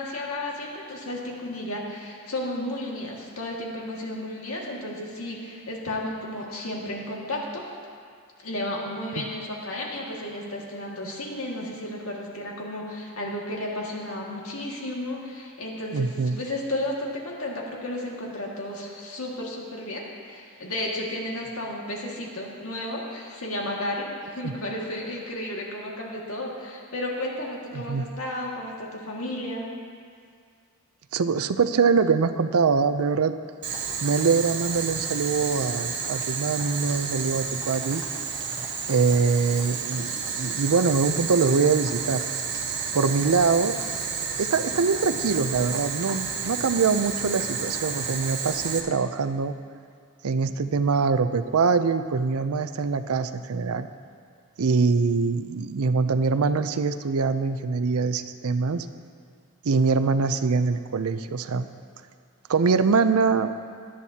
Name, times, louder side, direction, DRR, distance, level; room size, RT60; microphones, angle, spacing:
voice 1, 0.0-7.7 8.4-29.6, left 1 dB, 75° left, -2 dB, 2.0 m, -33 dB
voice 2, 15.9-16.4 24.4-24.5 27.7-28.0 31.1-33.3 34.0-38.0 38.9-42.2 42.9-43.8 44.4-49.5 50.2-53.9 54.6-58.9 59.6-61.7 62.5-63.5, right 5 dB, 85° right, 11 dB, 0.5 m, -23 dB
Boiling, 33.6-48.8, right 6 dB, 55° right, 1.1 m, -31 dB
18.0 x 11.0 x 2.8 m, 2.2 s
head